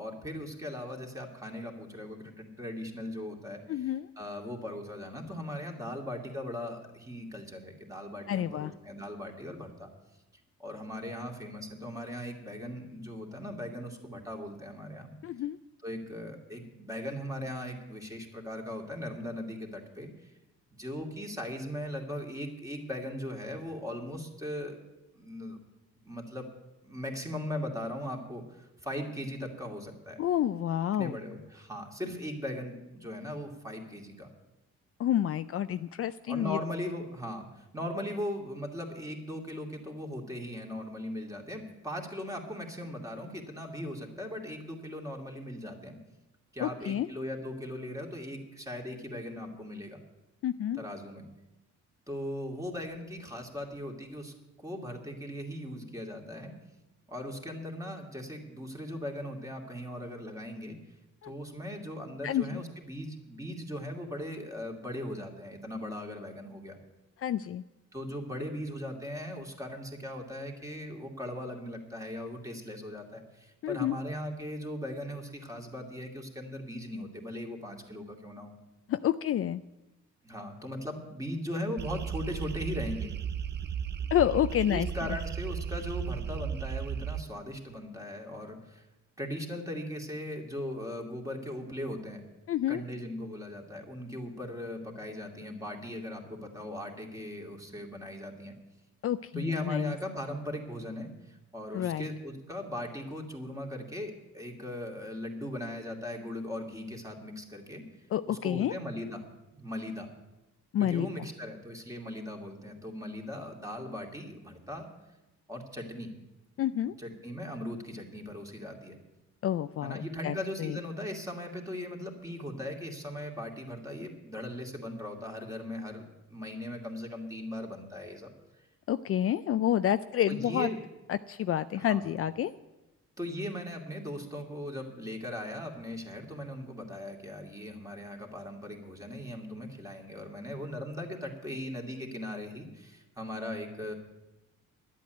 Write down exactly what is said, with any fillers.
और फिर उसके अलावा जैसे आप खाने का पूछ रहे हो कि ट्रेडिशनल जो होता है उहुँ। अ, वो परोसा जाना, तो हमारे यहाँ दाल-बाटी का बड़ा ही कल्चर है कि दाल-बाटी अरे हम वाह! परोसते हैं, दाल-बाटी और भरता। और हमारे यहाँ फ़ेमस है, तो हमारे यहाँ एक बैंगन जो होता है ना, बैंगन उसको भटा बोलते हैं हमारे यहाँ। हुँ, हुँ। तो एक एक बैंगन हमारे यहाँ एक विशेष प्रकार का होता है नर्मदा नदी के तट पे, जो कि साइज़ में लगभग एक एक बैंगन जो है वो ऑलमोस्ट न मतलब मैक्सिमम मैं बता रहा हूँ आपको फ़ाइव केजी तक का हो सकता है। ओह इतने वाओ! बड़े-बड़े हाँ, सिर्फ़ एक बैंगन जो है ना वो फ़ाइव केजी का। Oh my God! और इंटरेस्टिंग ये नॉर्मली वो हाँ, नॉर्मली वो मतलब एक दो किलो के तो वो होते ही हैं, नॉर्मली मिल जाते हैं। पाँच किलो मैं आपको मैक्सिमम बता रहा हूँ कि इतना भी हो सकता है, बट एक दो किलो नॉर्मली मिल जाते हैं। कि आप ओके। एक किलो या दो किलो ले रहे हो तो एक शायद एक ही बैंगन आपको मिलेगा, हुँ, हुँ। तराजू में। तो वो बैंगन की ख़ास बात ये होती है कि उसको भरते के लिए ही यूज़ किया जाता है। और उसके अंदर ना जैसे दूसरे जो बैंगन होते हैं आप कहीं और अगर लगाएँगे, तो उसमें जो अंदर हाँ जो है जी। उसके बीज बीज जो हैं वो बड़े अ, बड़े हो जाते हैं, इतना बड़ा अगर बैंगन हो गया। हाँ जी। तो जो बड़े बीज हो जाते हैं उस कारण से क्या होता है कि वो कड़वा लगने लगता है या वो टेस्टलेस हो जाता है। हुँ, पर हुँ। हमारे यहाँ के जो बैंगन है उसकी ख़ास बात ये है कि उसके अंदर बीज नहीं होते, भले ही वो पाँच किलो का क्यों ना हो। अ, ओके। हाँ, तो मतलब बीज जो है वो बहुत छोटे-छोटे ही रहेंगे। ओह! ओके, तो उस नाइस, कारण नाइस। से उसका जो भरता बनता है वो इतना स्वादिष्ट बनता है। और ट्रेडिशनल तरीके से जो अ, गोबर के उपले होते हैं, हुँ, हुँ। कंडे जिनको बोला जाता है, उनके ऊपर पकाई जाती हैं। बाटी अगर आपको पता हो आटे के उससे बनाई जाती हैं। तो ये ओके, हमारे यहाँ नाइस। का पारंपरिक भोजन है। और उसके राइट। उसका बाटी को चूरमा करके एक अ, लड्डू बनाया जाता है गुड़ और घी के साथ मिक्स करके। ओ उसको ओके। बोलते हैं मलीदा, मलीदा। क्योंकि वो मलिदा। मिक्सचर है तो इसलिए मलीदा बोलते हैं। तो मलीदा, दाल-बाटी, भरता और चटनी। हुँ, हुँ। चटनी में अमरूद की चटनी परोसी जाती है। ओह है ना? वाओ! ये ठंड का दैट्स जो ग्रेट। सीज़न होता है इस समय पे तो ये मतलब पीक होता है कि इस समय बाटी, भरता ये धड़ल्ले से बन रहा होता है। हर घर में हर महीने में कम से कम तीन बार बनता है ये सब। ओके, ओह दैट्स तो ग्रेट, ये बहुत अच्छी बात है। हाँ जी, हाँ। आगे? तो ये मैंने अपने दोस्तों को जब लेकर आया अपने शहर तो मैंने उनको बताया कि यार ये हमारे यहाँ का पारंपरिक भोजन है, ये हम तुम्हें खिलाएँगे। और मैंने वो नर्मदा के तट पे ही, नदी के किनारे ही हमारा एक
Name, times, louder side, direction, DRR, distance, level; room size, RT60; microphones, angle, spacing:
voice 1, 0.0-9.9 10.6-15.1 15.8-20.3 20.8-24.8 25.1-25.6 26.0-26.5 26.8-30.2 31.0-34.3 36.3-46.0 46.5-50.0 50.7-51.3 52.1-56.5 57.1-60.8 61.2-66.8 67.9-78.5 80.2-83.1 84.7-88.9 89.2-92.2 92.7-98.5 99.3-107.8 108.3-109.2 109.5-110.1 110.8-114.9 115.5-116.1 117.0-119.0 119.8-128.3 130.3-130.8 131.7-132.1 133.2-143.9, left 1 dB, 10° right, 1 dB, 2.5 m, -39 dB
voice 2, 3.7-4.1 8.3-8.7 15.2-15.6 30.2-31.1 35.0-36.6 46.6-47.1 50.4-50.8 61.2-61.3 62.2-62.6 67.2-67.6 73.6-74.0 78.9-79.6 84.1-85.1 92.5-92.8 99.0-99.9 101.7-102.1 108.1-108.8 110.7-111.3 116.6-116.9 119.4-120.8 128.9-130.7 131.1-132.5, left 11 dB, 50° left, 12 dB, 0.4 m, -29 dB
sound 1, 81.8-87.2, right 8 dB, 35° right, 0.6 m, -35 dB
11.0 x 8.4 x 9.0 m, 1.0 s
cardioid pair, 90°, 30 cm